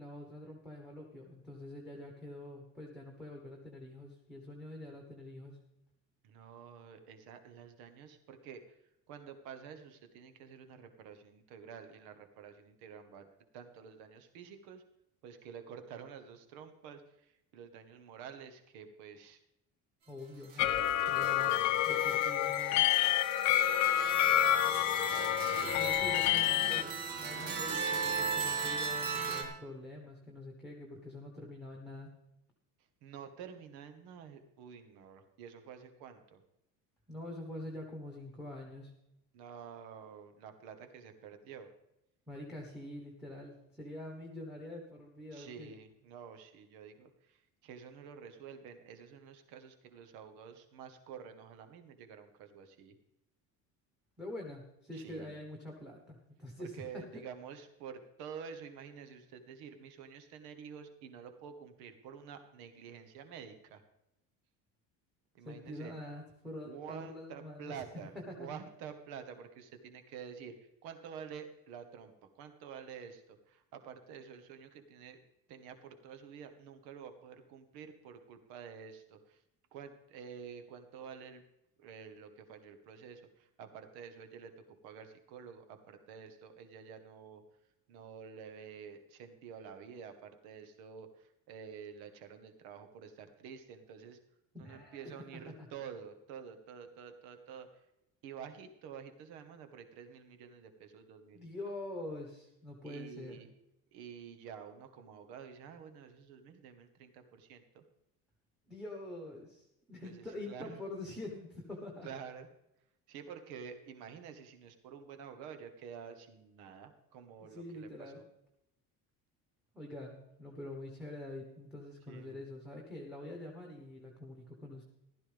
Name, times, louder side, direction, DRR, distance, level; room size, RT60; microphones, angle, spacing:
voice 1, 0.0-5.6 20.1-20.7 21.1-21.5 21.8-22.8 25.6-32.1 37.1-38.9 42.3-45.7 54.2-57.2 65.4-67.8 68.3-68.6 94.5-95.7 101.3-103.4 108.7-112.1 117.4-118.2 119.7-124.8, left 1 dB, ahead, 0 dB, 1.3 m, -46 dB
voice 2, 6.2-8.6 9.1-13.3 13.5-14.8 15.2-19.4 20.6-21.9 22.7-23.2 24.5-26.5 27.3-27.9 33.0-36.4 39.3-41.7 45.3-52.9 54.9-55.4 56.7-63.8 65.3-65.9 66.6-68.1 68.4-70.6 70.8-73.2 73.5-75.2 75.5-79.4 79.7-81.4 81.8-87.4 87.9-94.2 94.6-97.7 98.2-101.4 102.8-103.5 103.9-107.8 110.0-110.8 112.0-112.5 113.1-118.2 122.1-122.4, right 7 dB, 85° right, 7 dB, 1.5 m, -49 dB
sound 1, 20.5-29.4, right 5 dB, 55° right, 2.3 m, -38 dB
sound 2, 20.6-26.8, left 13 dB, 45° left, 0.6 m, -28 dB
15.5 x 12.5 x 3.5 m, 0.86 s
cardioid pair, 180°, 36 cm